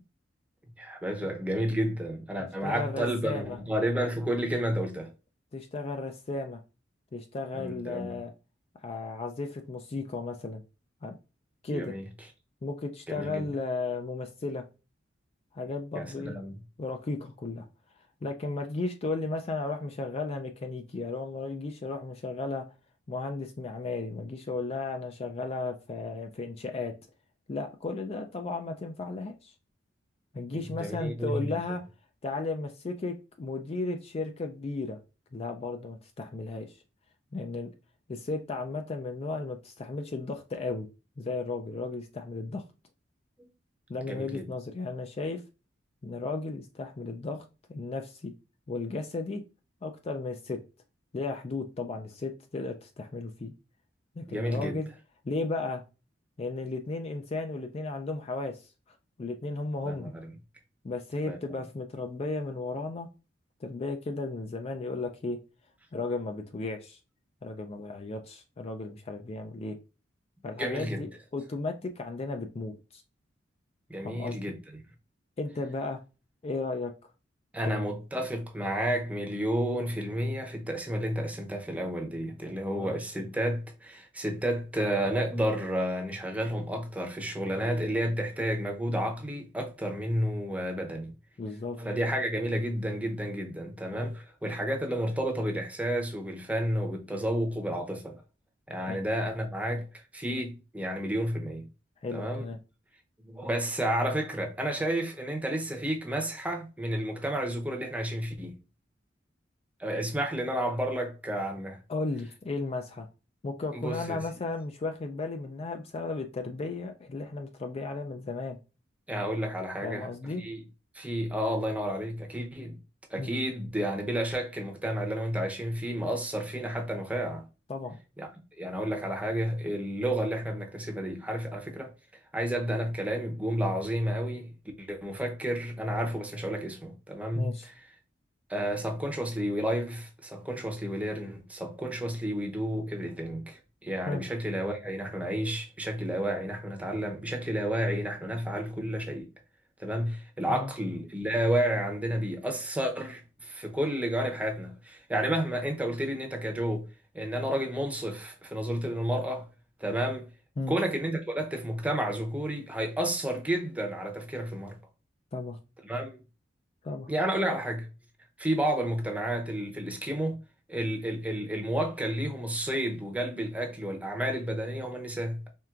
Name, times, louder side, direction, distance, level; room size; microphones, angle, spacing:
voice 1, 0.8-5.1 7.5-8.2 11.7-12.0 13.1-13.4 15.9-16.6 30.5-31.8 43.4-43.5 44.1-44.4 54.3-54.8 59.8-60.3 61.2-61.4 70.6-71.0 73.9-74.8 77.5-91.1 91.8-98.1 98.7-101.7 102.1-102.5 103.2-108.6 109.8-111.8 113.7-114.2 119.1-120.1 120.4-120.6 120.9-122.8 123.1-127.4 128.2-128.3 128.6-131.9 132.3-134.5 134.8-137.5 138.5-149.2 149.8-156.8 157.1-159.5 159.8-160.3 160.7-164.8 165.8-166.2 167.1-167.9 168.4-170.4 170.7-175.5, equal, 10° right, 0.7 m, -31 dB
voice 2, 2.4-3.6 5.5-6.6 7.1-8.3 8.8-10.6 11.0-11.2 11.6-11.9 12.6-14.6 15.5-16.4 16.8-17.7 18.2-22.7 23.1-26.9 27.5-29.5 30.3-31.8 32.2-35.0 35.3-36.8 37.3-37.7 38.1-40.9 41.2-42.6 43.9-45.4 46.0-47.4 47.7-48.3 48.7-49.4 49.8-50.6 51.1-53.5 54.2-54.9 55.2-55.8 56.4-58.6 59.2-60.1 60.8-63.1 63.6-65.4 65.9-67.0 67.4-69.8 70.4-71.1 71.3-73.0 74.0-74.4 75.4-76.0 76.4-76.9 77.7-77.9 91.4-91.8 98.9-99.0 102.0-102.6 111.9-113.1 113.4-118.6 119.8-120.4 123.2-123.4 127.7-128.0 137.3-137.7 144.0-144.2 150.5-150.7 160.6-160.8 165.3-165.6 166.8-167.1, left 3 dB, 35° left, 0.4 m, -34 dB
4.5 x 3.3 x 2.4 m
head